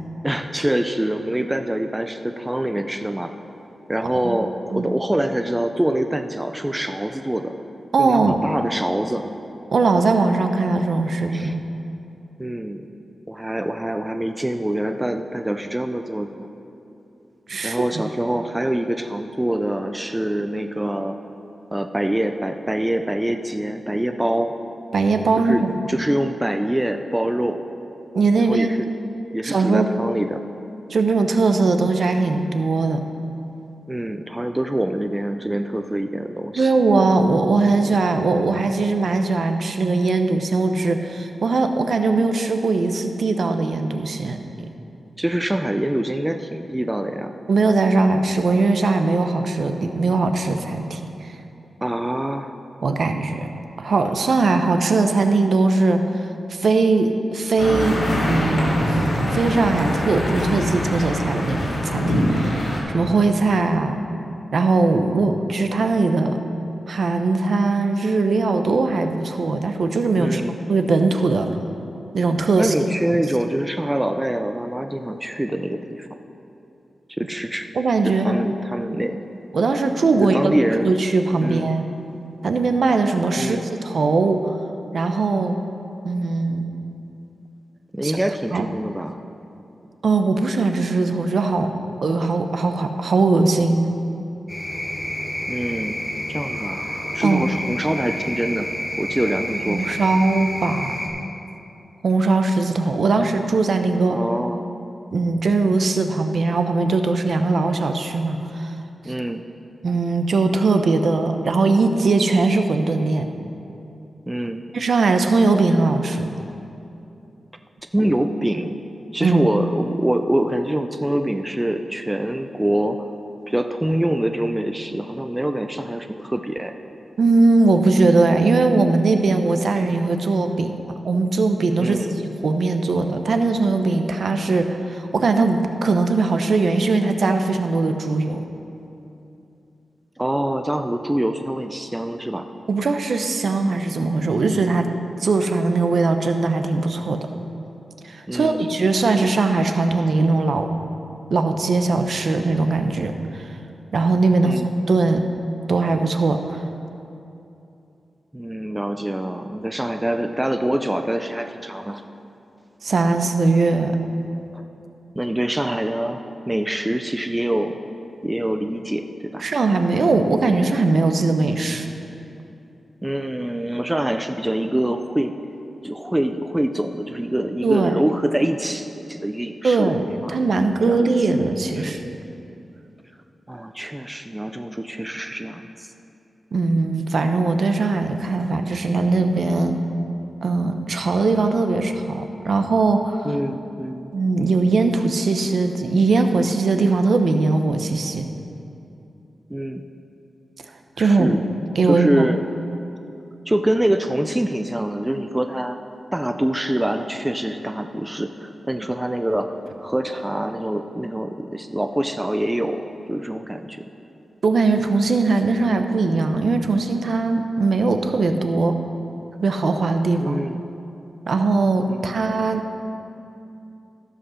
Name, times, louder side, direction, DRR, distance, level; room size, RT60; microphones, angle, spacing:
voice 1, 0.2-3.3 3.9-7.5 8.0-9.3 11.3-11.6 12.4-12.9 13.3-16.5 17.6-21.1 21.7-24.5 25.4-27.6 28.5-28.9 29.3-30.5 33.9-36.7 45.2-47.4 51.8-52.5 70.2-70.5 72.6-76.1 77.1-77.7 78.0-79.2 80.1-80.9 81.4-81.7 83.4-83.6 87.9-89.2 95.5-96.0 96.3-96.8 97.1-98.7 99.0-100.0 104.1-104.7 109.0-109.5 114.3-114.6 117.9-118.8 119.1-123.0 123.5-126.7 131.8-132.2 140.2-142.5 148.3-148.8 154.4-154.7 158.3-162.0 164.5-164.6 165.1-167.8 168.2-169.5 173.0-175.3 175.8-180.3 180.9-181.0 181.7-182.1 183.5-185.9 193.2-194.1 199.5-199.8 201.0-201.4 201.9-202.4 203.5-205.8 206.1-209.5 209.8-213.8 220.2-220.6 221.9-222.4, right 1 dB, 10° right, 6 dB, 0.3 m, -25 dB
voice 2, 7.9-8.4 9.7-11.5 17.5-17.8 24.9-25.7 28.1-28.7 29.4-29.9 30.9-33.0 36.6-44.7 47.5-51.3 52.8-53.5 53.8-56.0 56.5-58.0 58.3-59.0 59.3-61.6 61.8-64.0 64.5-66.4 66.9-70.4 70.7-71.5 72.1-72.7 77.7-78.4 79.5-80.5 80.8-81.9 82.4-84.6 84.9-85.5 86.0-86.7 88.0-88.1 88.5-88.6 90.0-91.7 92.0-93.8 97.2-97.5 99.7-101.0 102.0-104.2 105.1-108.7 109.8-113.3 114.7-116.3 119.2-119.4 127.2-130.7 131.0-138.5 142.7-144.9 145.2-147.2 148.0-150.7 151.3-153.5 153.9-155.2 155.7-156.7 162.8-164.0 169.4-171.9 177.6-177.9 179.6-180.0 180.3-182.0 186.5-189.8 190.4-193.3 194.1-198.3 201.0-201.4 201.8-202.3 214.4-218.7 219.4-220.4 221.3-222.9, right 3 dB, 60° right, 6 dB, 0.6 m, -20 dB
sound 1, 57.6-62.8, left 1 dB, 60° left, 2.7 m, -23 dB
sound 2, 94.5-101.1, left 1 dB, 15° left, 1.7 m, -29 dB
14.0 x 5.0 x 6.3 m, 2.8 s
wide cardioid pair, 170°, 0 cm